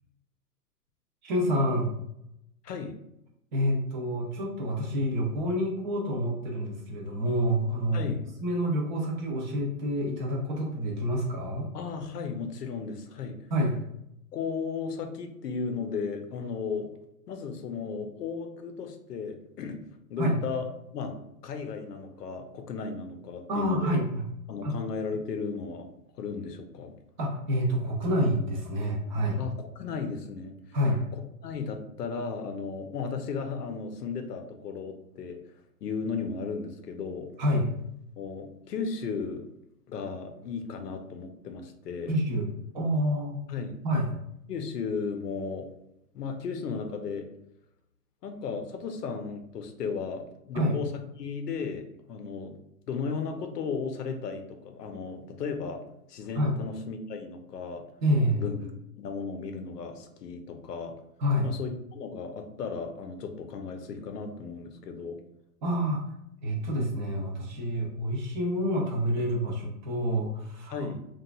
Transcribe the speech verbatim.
しゅんさん、はい、えっと、ちょっと私旅行に行こうと思ってるんですけれども、あの、おはい。すすめの旅行先教えていただくことってできますか？ああ、はい、もちろんです。はい。はい。こう先っていうので、あの、まずその大枠として、どうはい。いった、まあ、海外なのか、国内なのかっていうああ、はい。ので、あの、あ、考えられているのはあるんでしょうか？あ、えっと、国内ですね。はい。あ、国内ですね。はい。国内だったら、あの、まあ、私があの住んでたところっていうのにもなるんですけど、はい。お九州がいいかなと思ってまして、九州。ああ、はい。はい。九州も、まあ九州の中で、なんか、サトシさんとしては、旅はい。行先で、あの、どのようなことをされたいとか、あの、例えば自然をは楽しみたいのか、い。ええ、文化的なものを見るのが好きとか、はい。まあそういうものがあったら、あの、ちょっと考えやすいかなと思うんですけど、ああ、えっとですね、私、美味しいものが食べれる場所と、はい。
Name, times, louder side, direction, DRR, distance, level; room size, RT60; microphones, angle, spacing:
voice 1, 1.2-1.9 3.5-8.1 8.4-11.7 13.5-13.8 20.2-20.4 23.5-24.3 24.6-24.8 27.2-29.4 30.7-31.0 37.4-37.7 42.1-42.5 42.7-43.4 43.8-44.1 50.5-50.7 56.4-56.5 58.0-58.4 61.2-61.5 65.6-66.0 66.4-71.0, equal, 30° right, 0 dB, 0.5 m, -28 dB
voice 2, 2.6-3.0 7.9-8.3 11.7-13.4 14.3-16.9 17.3-19.8 20.1-20.7 20.9-23.9 24.5-25.9 26.2-26.9 29.4-30.5 31.4-35.4 35.8-37.3 38.2-39.4 39.9-42.2 43.5-43.8 44.5-45.7 46.1-47.3 48.2-50.9 51.2-52.5 52.9-55.8 56.1-57.8 58.4-58.6 59.0-60.9 61.4-65.2 70.7-71.0, left 5 dB, 85° left, 5 dB, 0.7 m, -35 dB
2.9 x 2.3 x 2.3 m, 0.80 s
hypercardioid pair, 135°, 46 cm